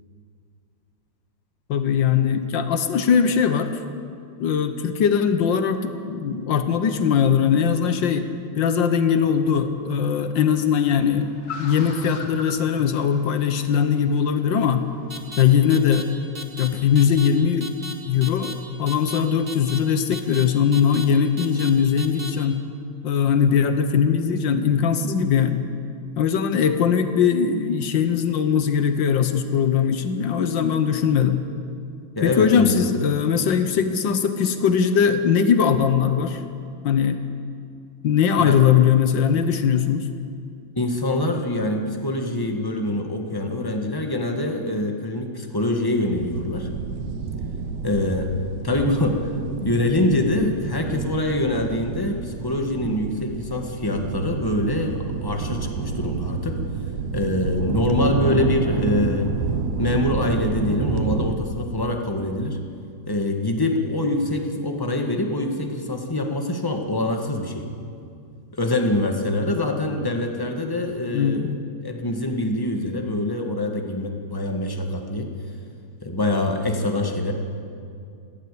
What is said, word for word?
Tabii yani ya aslında şöyle bir şey var. Ee, Türkiye'de hani dolar artık artmadığı için bayağıdır hani en azından şey biraz daha dengeli oldu. Ee, en azından yani yemek fiyatları vesaire mesela Avrupa ile eşitlendi gibi olabilir ama ya yine de ya bir yirmi euro adam sana dört yüz euro destek veriyor. Sen bundan yemek mi yiyeceksin, müzeye mi gideceksin? Ee, hani bir yerde film mi izleyeceksin? İmkansız gibi yani. O yüzden hani ekonomik bir şeyinizin de olması gerekiyor Erasmus programı için. Ya, o yüzden ben düşünmedim. Ya Peki evet hocam öyle. siz e, mesela yüksek lisansta psikolojide ne gibi alanlar var? Hani neye ayrılabiliyor mesela? Ne düşünüyorsunuz? İnsanlar yani psikoloji bölümünü okuyan öğrenciler genelde e, klinik psikolojiye yöneliyorlar. E, tabii bu yönelince de herkes oraya yöneldiğinde psikolojinin yüksek lisans fiyatları böyle arşa çıkmış durumda artık. E, normal böyle bir e, memur ailede diyelim normalde orta sınıf olarak kabul edilir. E, gidip o yüksek o parayı verip o yüksek lisansı yapması şu an olanaksız bir şey. Özel üniversitelerde zaten devletlerde de e, hepimizin bildiği üzere böyle oraya da girmek bayağı meşakkatli, e, bayağı ekstradan şeyler.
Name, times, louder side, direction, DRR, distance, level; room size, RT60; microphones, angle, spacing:
voice 1, 1.7-3.8 4.4-8.3 8.5-11.3 11.6-14.8 15.4-16.0 16.6-17.7 18.1-22.6 23.0-25.6 26.2-31.4 32.2-36.4 36.8-37.2 38.0-40.1 71.1-71.6, left 7 dB, 75° left, 9 dB, 1.0 m, -20 dB
Car, 8.7-16.1, left 3 dB, 35° left, 1.9 m, -43 dB
sound 1, 15.1-15.4 15.7-16.0 16.3-16.7 16.9-17.3 17.6-17.9 18.2-18.5 18.9-19.2 19.5-19.8 20.1-20.4 20.7-21.0 21.4-21.7 22.0-22.3, equal, 15° right, 1.8 m, -35 dB
voice 2, 32.1-32.8 38.4-38.6 40.8-46.7 47.8-48.3 48.6-49.3 49.6-56.6 57.1-59.4 59.8-62.6 63.1-67.7 68.5-71.5 71.8-75.3 76.0-77.3, left 1 dB, 15° left, 3 dB, 0.7 m, -24 dB
sound 2, 46.1-61.3, right 5 dB, 70° right, 2.3 m, -29 dB
21.0 x 15.5 x 8.5 m, 2.4 s
omnidirectional pair, 3.4 m